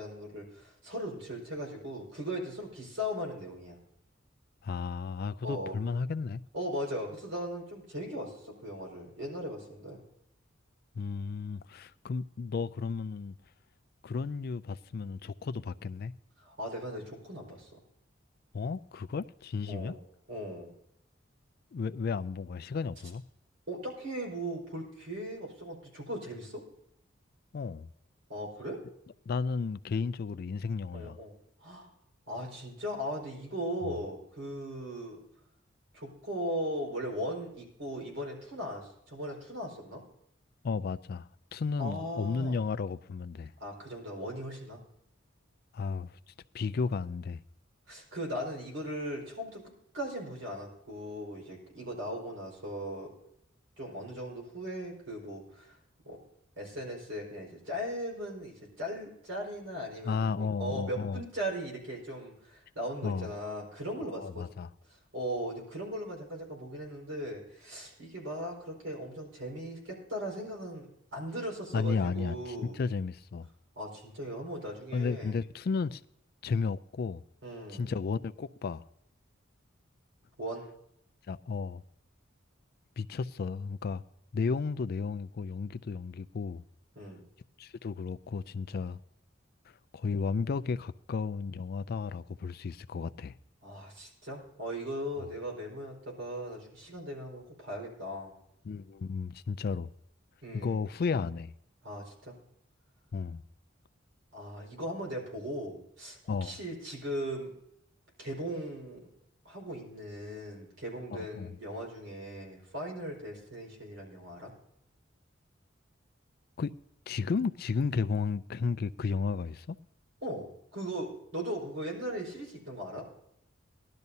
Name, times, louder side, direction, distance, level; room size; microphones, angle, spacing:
voice 1, 0.0-3.8 5.4-5.8 6.5-10.0 16.4-17.7 19.7-20.0 20.3-20.7 23.7-26.6 28.3-28.8 30.9-31.3 31.6-31.9 32.3-35.2 35.9-40.0 41.8-42.6 43.6-44.8 47.9-53.1 53.8-55.8 56.0-56.2 56.6-64.5 64.9-72.8 73.7-75.3 77.4-77.9 80.4-80.7 86.9-87.3 93.6-98.3 100.4-100.8 101.8-102.3 104.3-107.5 108.2-109.1 109.4-114.5 120.2-123.1, equal, 80° right, 4.8 m, -38 dB
voice 2, 4.6-6.4 11.0-13.3 14.0-16.1 18.5-19.9 21.7-23.2 27.5-27.9 29.3-31.2 33.8-33.9 40.6-43.5 45.7-46.2 46.5-47.4 60.0-61.2 63.0-63.3 64.2-64.7 71.7-73.5 74.9-76.0 76.4-77.2 77.7-78.8 81.3-81.8 83.0-84.0 84.3-86.6 87.6-89.0 89.9-93.4 95.2-95.3 98.6-99.9 100.5-101.5 103.1-103.4 106.3-106.6 111.1-111.5 116.6-116.7 117.1-119.8, left 5 dB, 50° left, 0.3 m, -33 dB
18.5 x 12.0 x 2.7 m
head